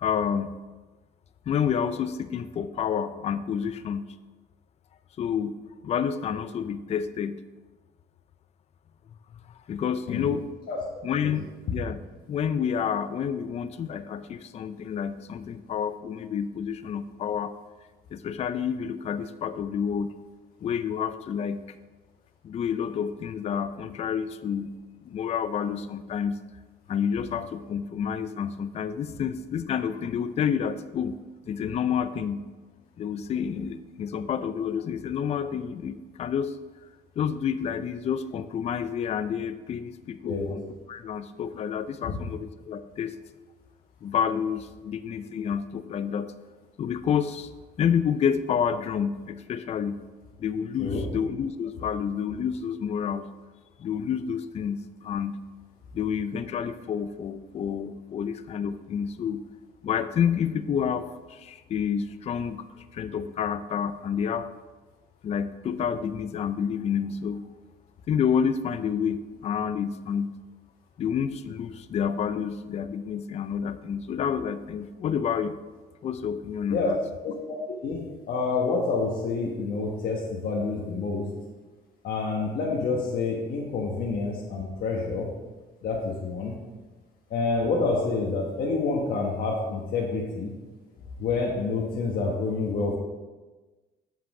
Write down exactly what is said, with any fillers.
uh, when we are also seeking for power and positions. So values can also be tested because you know when yeah when we are when we want to like achieve something like something powerful, maybe a position of power, especially if you look at this part of the world where you have to like do a lot of things that are contrary to moral values sometimes, and you just have to compromise. And sometimes these things, this kind of thing, they will tell you that oh, it's a normal thing. They will say in, in some part of the world, they will say it's a normal thing. You you can just just do it like this, just compromise here and there, pay these people, Yes. compromise and stuff like that. These are some of the things like test values, dignity, and stuff like that. So because when people get power drunk, especially, they will lose they will lose those values, they will lose those morals, they will lose those things, and they will eventually fall for for for this kind of thing. So, but I think if people have a strong strength of character and they have like total dignity and believe in themselves, I think they will always find a way around it, and they won't lose their values, their dignity, and other things. So that's what I think. What about you? What's your opinion on Yeah, that? definitely. Uh, what I would say, you know, test values the most. And let me just say inconvenience and pressure. That is one. And what I'll say is that anyone can have integrity when you know things are going well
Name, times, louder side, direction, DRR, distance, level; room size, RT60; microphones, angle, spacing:
voice 1, 0.0-0.5 1.5-4.1 5.2-5.5 5.8-7.4 9.3-10.5 11.0-12.0 12.3-17.5 18.1-20.1 20.6-21.6 22.4-24.7 25.0-26.4 26.9-31.1 31.4-32.4 33.0-36.6 37.2-43.1 44.0-46.3 46.8-47.5 47.8-50.0 50.4-53.3 53.8-55.4 55.9-59.4 59.8-62.6 62.9-64.5 65.2-67.4 68.1-70.3 71.0-75.6 76.0-77.0, left 7 dB, 40° left, 12 dB, 0.4 m, -29 dB
voice 2, 77.2-77.6 77.8-78.0 78.3-81.3 82.0-85.3 85.8-86.5 87.3-90.5 91.2-93.0, left 4 dB, 60° left, -3 dB, 1.3 m, -28 dB
7.7 x 5.7 x 4.8 m, 1.2 s
cardioid pair, 110°, 17 cm